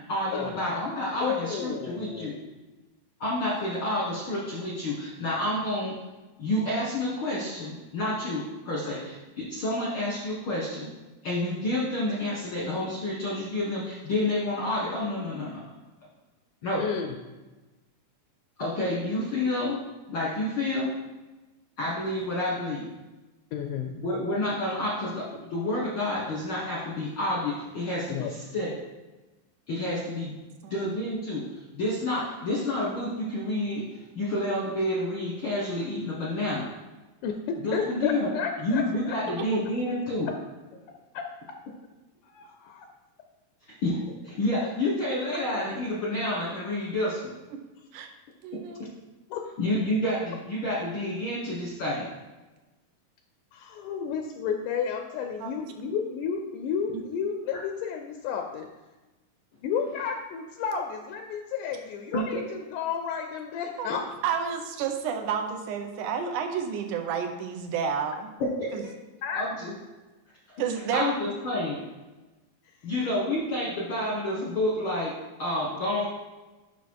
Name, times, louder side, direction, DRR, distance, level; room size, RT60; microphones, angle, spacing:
voice 1, 0.1-2.3 3.2-5.9 6.4-10.9 11.2-15.6 16.6-16.8 18.6-19.8 20.1-20.9 21.8-22.9 24.0-28.8 29.7-30.3 30.7-31.4 31.7-36.7 37.6-38.3 38.6-40.3 43.8-44.0 44.2-47.3 48.5-48.9 49.6-52.1 62.1-62.4 68.4-68.9 69.3-69.7 70.5-70.6 70.9-71.8 72.8-75.1 75.4-76.1, left 1 dB, 65° left, -5 dB, 1.3 m, -29 dB
voice 2, 1.2-2.5 16.8-17.1 23.5-23.9 28.1-28.3 37.2-39.2 41.1-41.2 42.2-42.9 49.3-49.4 53.5-58.7 59.6-64.0 69.2-69.4, left 7 dB, 85° left, 5 dB, 1.8 m, -32 dB
voice 3, 39.3-39.6 47.5-47.6 47.9-48.1 48.4-48.8 55.4-55.5 55.8-55.9 63.8-63.9 64.2-68.3 68.7-68.8 70.6-71.1, right 7 dB, 80° right, 5 dB, 1.8 m, -30 dB
7.0 x 5.9 x 4.7 m, 1.1 s
omnidirectional pair, 4.3 m